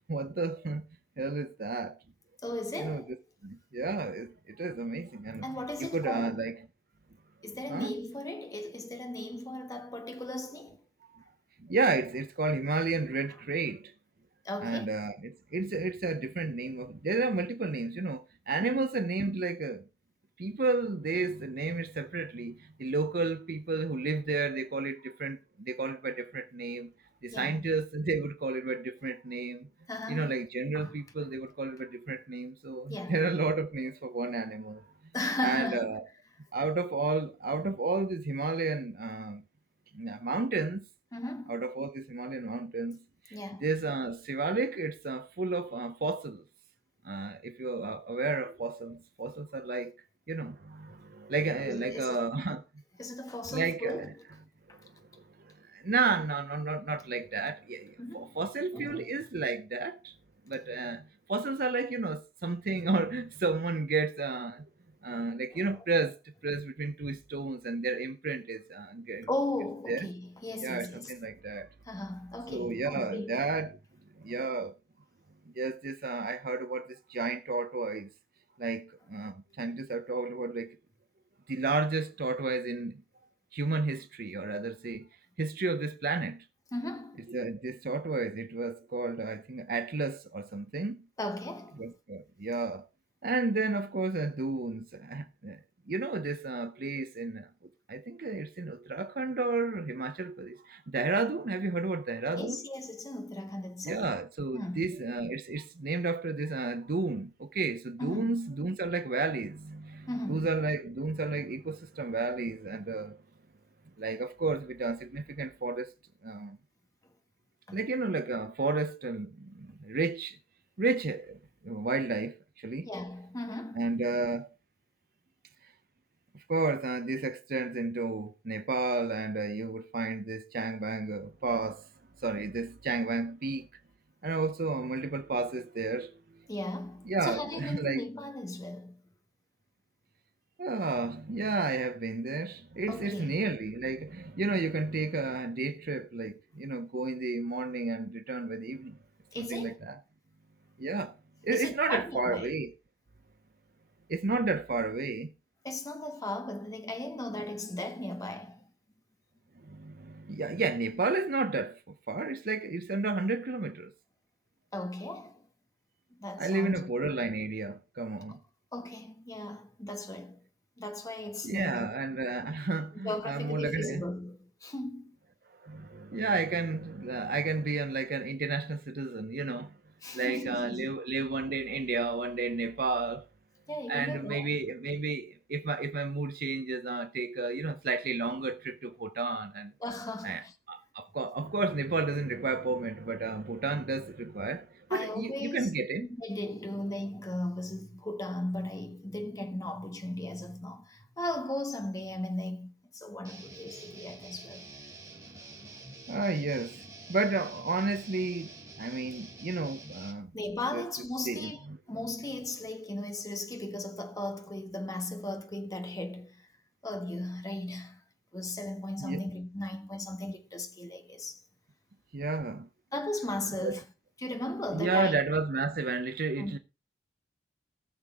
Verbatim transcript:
What the hell is that? Oh, is You know it? this. Yeah, it, it is amazing, and And what is you it could uh, called? like, Is there a huh? name for it? Is, is there a name for that particular snake? Yeah, it's it's called Himalayan red crate, and Okay. uh, it's it's it's a different name of. There are multiple names. You know, animals are named like a people. They s- name it separately. The local people who live there, they call it different. They call it by different name. The Yeah. scientists, they would call it by different name. You know, like general people, they would call it by different names. So Yeah. there are a lot of names for one animal. And uh, out of all out of all these Himalayan uh, yeah, mountains, Mm-hmm. out of all these Himalayan mountains, Yeah. this uh, Sivalik, it's uh, full of uh, fossils. Uh, if you're uh, aware of fossils, fossils are like, you know, like a, Is, like is it a is it a fossil like fuel? uh, no, no, no, not not like that. Yeah, yeah. Fo- Mm-hmm. Fossil fuel is like that, but uh, fossils are like, you know, something or someone gets uh, uh, like, you know, pressed pressed between two stones and their imprint is uh, get, it's Oh, there. okay. Yes, Yeah, yes, it's something yes. like that. Uh-huh. So Okay, yeah, complete. that yeah, yes, this uh, I heard about this giant tortoise. Like uh, scientists have talked about like the largest tortoise in human history, or rather say history of this planet. It's Mm-hmm. a, this tortoise. It was called, I think, Atlas or something. Okay. It was called, yeah. And then of course uh, dunes. You know this uh, place in uh, I think uh, it's in Uttarakhand or Himachal Pradesh. Dehradun. Have you heard about Yes, Dehradun? yes, it's in Uttarakhand itself. Yeah, so Hmm. this uh, it's it's named after this uh, dune. Okay, so dunes Mm-hmm. dunes are like valleys. Those are Mm-hmm. like dunes are like ecosystem valleys, and uh, like of course with a significant forest, uh, like you know like a forest and rich rich uh, wildlife actually, Yeah. Mm-hmm. and uh, of course uh, this extends into Nepal, and uh, you would find this Changbang uh, pass. Sorry, this Changbang peak, and also multiple passes there. Yeah. So Yeah, have you been to like Nepal as well? ah, yeah, I have been there. It's it's Okay. nearly like, you know, you can take a day trip, like, you know, go in the morning and return by the evening. It's Is something like it? that. Yeah, it, Is it's it not that that far nearby? away. It's not that far away. It's not that far, but like I didn't know that it's that nearby. Yeah, yeah. Nepal is not that f- far. It's like it's under one hundred kilometers. Okay. That I live in a sounds borderline area. Come on. okay. Yeah, that's right. That's why it's like Yeah, and uh, I'm more geographically like an feasible. yeah. I can uh, I can be on like an international citizen. You know, like uh, live live one day in India, one day in Nepal, Yeah, you can do and that. maybe maybe if my if my mood changes, uh, take a, you know, slightly longer trip to Bhutan, and uh, of course of course Nepal doesn't require permit, but uh, Bhutan does require, I but you, you can always get in. wanted to like uh, visit Bhutan, but I didn't get an opportunity as of now. I'll go someday. I mean, like it's a wonderful place to be at as well. Ah, yes, but uh, honestly, I mean, you know, uh, Nepal, just it's to say, mostly mostly it's like you know it's risky because of the earthquake, the massive earthquake that hit earlier, right? It was seven point yeah, something, Ric- nine point something Richter scale, I guess. yeah, That was massive. Do you remember the yeah, time? that was massive, and literally it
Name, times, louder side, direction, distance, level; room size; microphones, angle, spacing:
voice 1, 0.1-0.9 1.2-2.0 2.8-3.0 3.4-6.6 7.7-8.0 11.1-11.2 11.6-13.9 14.6-19.8 20.4-26.9 27.2-29.7 30.1-34.8 35.4-36.1 36.5-39.4 39.9-40.9 41.5-43.0 43.3-46.4 47.0-49.9 50.3-52.6 53.5-54.1 54.7-54.8 55.1-60.1 60.5-64.6 65.0-66.2 66.4-69.3 69.9-70.1 70.6-71.7 72.5-73.8 74.2-74.7 75.6-78.1 78.6-80.8 81.5-83.0 83.5-85.1 85.4-86.4 87.3-91.0 91.8-92.8 93.2-95.6 95.9-97.5 97.9-102.6 103.8-113.2 114.0-115.9 116.2-116.6 117.7-120.4 120.8-122.9 123.7-124.5 126.3-131.9 132.2-133.7 134.2-136.2 137.1-138.0 140.6-149.0 149.4-150.0 150.8-151.2 151.4-152.7 154.1-155.3 159.6-163.9 166.4-168.4 171.4-174.0 175.6-179.7 180.1-183.3 183.9-189.7 190.2-196.1 206.1-206.8 207.1-210.3 210.7-210.9 211.2-211.8 219.0-219.3 222.1-222.7 223.6-223.8 224.7-226.6, right 3 dB, 55° right, 0.7 m, -32 dB
voice 2, 2.4-3.1 5.4-6.4 7.4-10.8 14.4-14.9 18.6-18.9 27.3-27.7 29.9-30.3 30.7-30.9 32.9-33.2 35.1-35.9 41.1-41.6 43.3-43.6 51.7-52.3 53.0-54.1 54.7-54.8 58.0-58.3 58.7-59.1 65.5-65.8 69.2-71.1 71.9-73.4 86.7-87.2 91.2-91.8 102.3-104.1 104.5-104.9 108.0-108.4 110.1-110.5 117.7-117.8 122.8-123.8 136.5-139.0 142.9-143.4 149.3-149.8 151.5-152.4 155.6-158.6 164.7-165.4 166.2-166.9 168.7-170.4 170.8-171.9 173.0-175.2 180.0-180.9 183.7-184.5 189.8-190.5 194.9-195.7 196.0-204.7 210.3-216.5 216.8-218.0 218.3-221.4 222.9-223.8 224.2-225.2 226.4-226.6, left 1 dB, 20° left, 1.4 m, -37 dB
Guitar, 203.2-210.1, right 3 dB, 20° right, 3.0 m, -48 dB
18.5 x 6.7 x 3.5 m
head